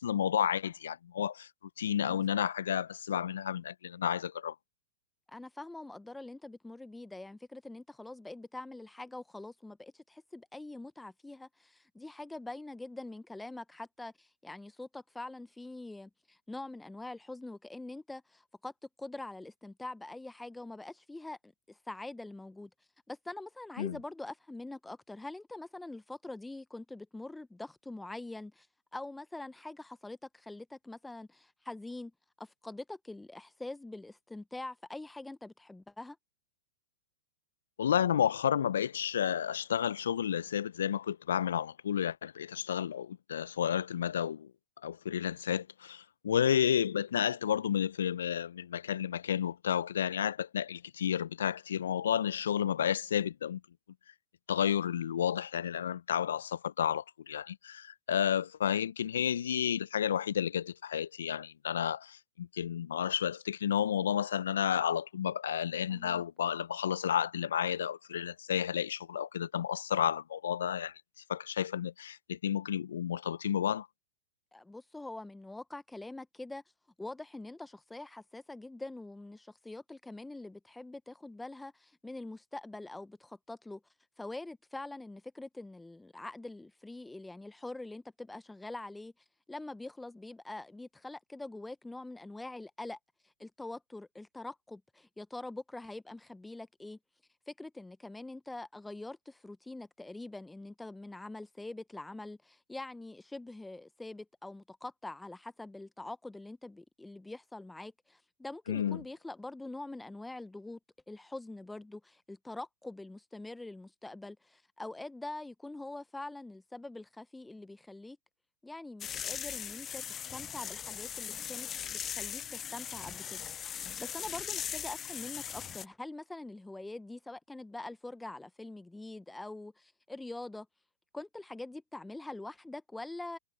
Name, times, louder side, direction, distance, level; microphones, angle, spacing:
voice 1, 0.0-1.5 1.8-4.5 23.8-24.0 37.8-44.5 44.8-53.6 54.5-70.9 71.3-73.9 108.7-109.0, left 9 dB, 70° left, 0.8 m, -31 dB
voice 2, 2.0-2.4 5.3-18.7 19.0-22.7 23.1-28.7 28.9-32.1 32.4-36.2 65.9-66.2 74.5-76.6 77.0-83.8 84.2-89.1 89.5-93.0 93.4-97.0 97.5-110.8 111.1-118.2 118.6-120.0 120.3-123.7 124.0-130.7 131.1-133.4, left 2 dB, 5° left, 1.1 m, -44 dB
sound 1, 119.0-125.9, left 9 dB, 25° left, 0.5 m, -39 dB
hypercardioid pair, 110°, 0 cm